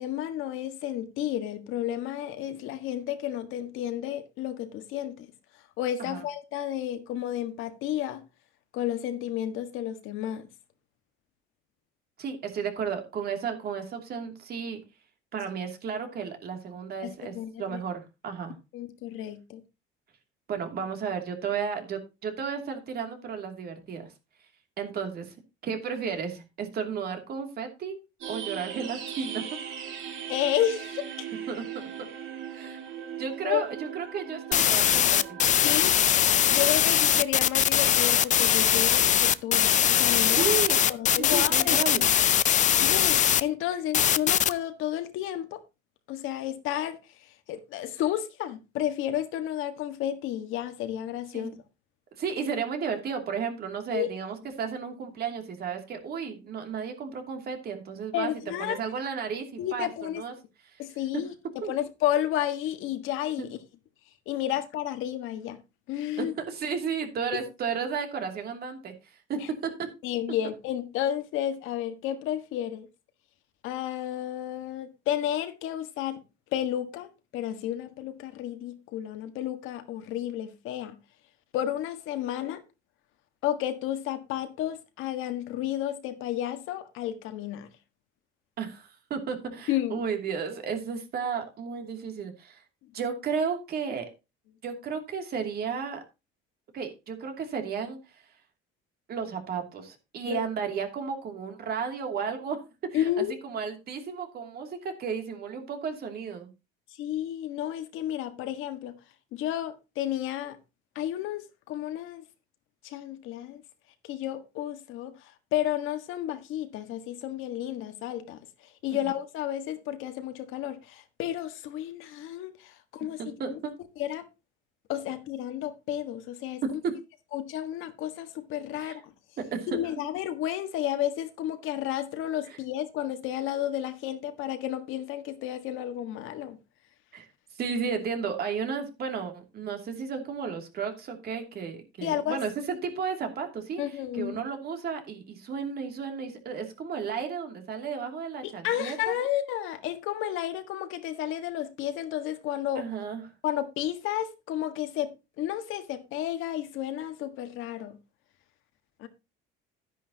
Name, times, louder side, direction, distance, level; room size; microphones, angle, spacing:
voice 1, 0.0-5.3 5.8-8.2 8.7-10.5 17.0-17.8 18.7-19.6 30.3-31.1 33.4-33.6 35.6-35.9 36.5-40.5 40.9-41.8 42.8-45.6 46.1-51.6 53.9-54.1 58.1-58.8 59.6-60.2 60.8-61.3 61.7-63.6 64.3-65.6 65.9-66.3 70.0-72.9 73.6-76.2 76.5-81.0 81.5-82.6 83.4-87.7 89.7-90.0 100.3-100.4 102.9-103.3 106.9-109.0 109.3-110.6 110.9-112.2 112.8-113.6 114.0-118.4 118.8-123.6 124.0-124.3 124.9-126.8 127.3-129.1 129.7-136.6 142.0-142.4 143.8-144.4 148.4-152.8 153.4-158.0 159.0-159.1, left 12 dB, 75° left, 1.6 m, -32 dB
voice 2, 12.2-14.8 15.3-18.5 20.5-24.1 24.8-25.3 25.6-28.0 28.3-29.4 31.5-31.6 32.5-32.8 33.2-35.4 40.3-40.8 41.2-42.1 51.3-51.5 52.2-58.3 58.6-59.9 60.1-60.3 60.7-60.8 61.1-61.2 61.6-61.7 63.4-63.5 66.2-68.9 69.3-69.7 88.6-92.6 92.9-94.1 94.6-96.0 96.7-98.0 99.1-102.6 102.9-103.1 103.4-106.5 123.2-123.5 126.6-127.0 128.7-129.0 129.5-129.7 137.1-137.3 137.5-149.0 152.8-153.2, right 6 dB, 50° right, 2.7 m, -33 dB
sound 1, 28.2-35.9, right 8 dB, 75° right, 4.8 m, -39 dB
sound 2, 34.5-43.4 43.9-44.5, left 10 dB, 35° left, 0.5 m, -21 dB
11.5 x 10.0 x 2.9 m
cardioid pair, 130°, 21 cm